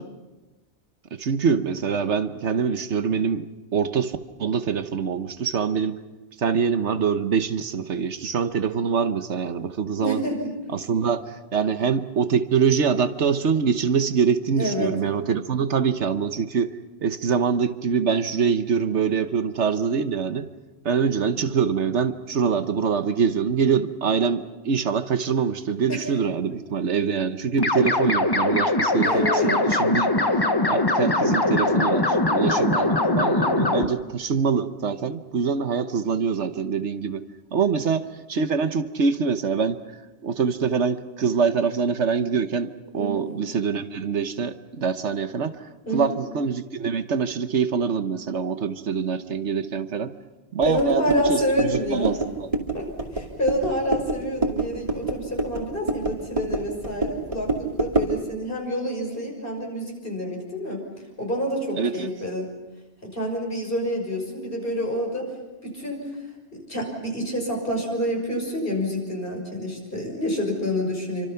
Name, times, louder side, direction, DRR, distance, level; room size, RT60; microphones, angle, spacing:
voice 1, 1.1-3.5 3.7-6.0 6.4-10.2 10.7-20.5 20.8-30.1 30.7-37.2 37.5-39.8 40.2-50.1 50.5-52.5 61.8-62.1, right 6 dB, 80° right, 10 dB, 1.4 m, -24 dB
voice 2, 10.0-10.5 14.6-14.9 25.9-26.0 29.0-29.6 43.0-43.3 45.9-46.2 50.6-52.1 52.7-60.8 61.2-62.5 63.0-65.3 65.6-66.0 66.5-71.3, equal, 50° left, 1 dB, 6.4 m, -28 dB
sound 1, 27.6-33.9, left 2 dB, 20° left, 1.2 m, -21 dB
sound 2, 50.6-58.2, right 2 dB, 30° right, 2.8 m, -28 dB
28.0 x 25.0 x 5.8 m, 1.2 s
omnidirectional pair, 1.2 m